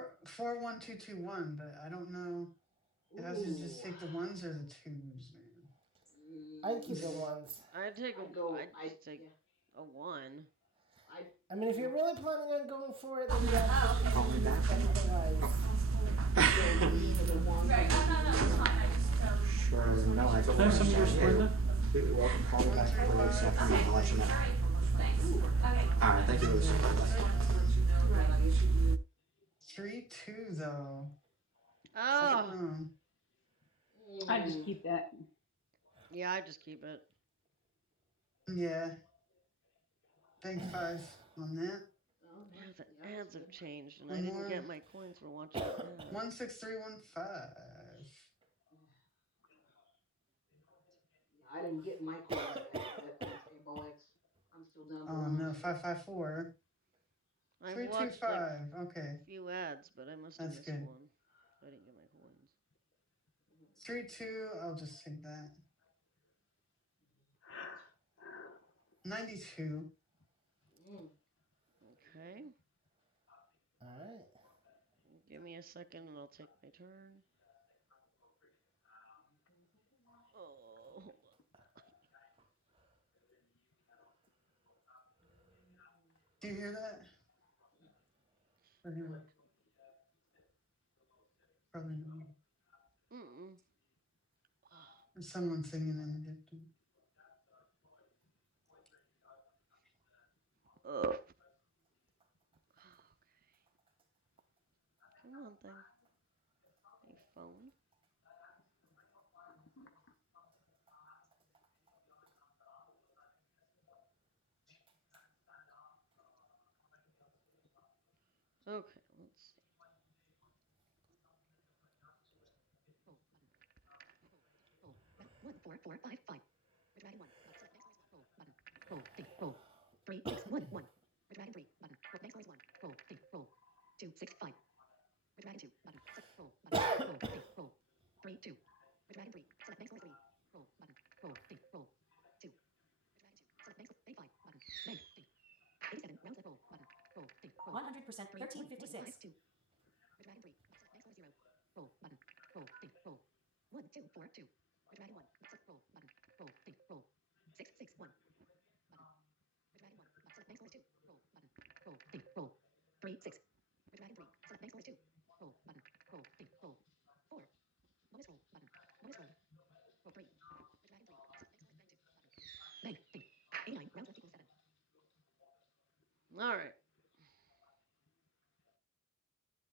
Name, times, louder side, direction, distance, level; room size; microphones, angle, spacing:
voice 1, 0.0-2.5 3.2-5.7 6.9-7.2 16.9-17.2 20.7-21.3 22.7-24.3 26.3-27.8 29.6-31.1 32.3-32.9 38.5-39.0 40.4-41.8 44.1-44.7 46.1-48.2 55.1-56.5 57.7-59.2 60.4-60.9 63.8-65.5 69.0-69.9 86.4-87.1 88.8-89.2 91.7-92.3 95.1-96.7, equal, 5° left, 3.7 m, -42 dB
voice 2, 3.1-4.2 6.1-7.3 8.1-9.3 11.1-11.3 11.8-11.9 16.3-19.2 19.5-20.0 25.1-25.7 32.2-32.4 33.9-34.7 42.2-43.5 48.0-48.1 48.7-48.9 51.4-53.9 54.5-55.4 70.7-71.1 79.6-79.7 80.0-80.2 85.6-85.8 89.0-89.2, right 1 dB, 45° left, 7.3 m, -45 dB
voice 3, 6.6-7.8 11.5-15.7 36.0-36.1 40.6-41.2 45.5-46.1 52.3-53.4 73.8-74.2 127.3-127.6 128.9-129.7 130.2-130.7 136.1-136.3 136.7-137.5 147.6-149.0 152.7-152.8, right 2 dB, 25° right, 2.7 m, -40 dB
voice 4, 7.7-8.7 9.1-9.2 9.7-10.5 31.9-32.5 36.1-37.0 42.5-42.7 43.0-46.2 57.6-58.4 59.3-61.0 61.6-61.8 72.1-72.5 75.3-76.3 76.8-77.2 80.3-81.1 93.1-93.6 94.7-94.9 100.8-101.2 102.8-102.9 105.2-105.8 107.4-107.7 118.7-118.8 124.8-124.9 125.4-126.4 127.0-127.3 127.5-127.7 128.9-129.5 130.1-130.2 130.5-130.8 131.3-131.6 132.0-133.4 134.0-134.5 135.4-135.7 136.1-136.5 137.6-137.7 138.2-138.5 139.1-139.3 139.6-140.1 140.5-140.6 141.2-141.8 142.4-142.5 143.6-143.9 144.2-144.3 144.6-145.1 145.8-146.6 147.2-147.3 147.7-147.8 148.3-149.3 150.3-150.4 151.2-151.3 151.8-151.9 152.5-152.7 153.1-153.2 153.7-154.4 155.0-155.8 156.4-156.5 156.9-157.0 158.0-158.1 160.3-160.7 161.9-162.5 163.0-163.2 163.9-164.2 164.4-164.9 165.4-165.5 166.1-166.2 166.6-166.7 167.3-167.4 168.1-168.2 169.0-169.3 170.2-170.3 171.3-171.4 172.4-173.2 173.5-174.1 176.3-176.7, right 6 dB, 45° right, 0.7 m, -44 dB
sound 1, 13.3-29.0, right 4 dB, 75° right, 0.8 m, -29 dB
voice 5, 34.3-35.2 67.4-67.8 68.2-68.6 73.3-73.4 78.9-79.2 84.9-85.0 85.8-85.9 89.1-89.2 89.8-89.9 94.7-94.9 99.3-99.4 105.1-105.9 106.8-107.0 108.3-108.5 109.3-109.9 110.9-111.2 112.7-112.8 115.5-115.9 127.8-127.9 140.0-140.2 146.7-146.8 159.0-159.1 169.1-169.3 170.4-170.7 171.1-171.3 172.6-172.7, left 4 dB, 65° left, 1.4 m, -44 dB
11.0 x 11.0 x 2.4 m
head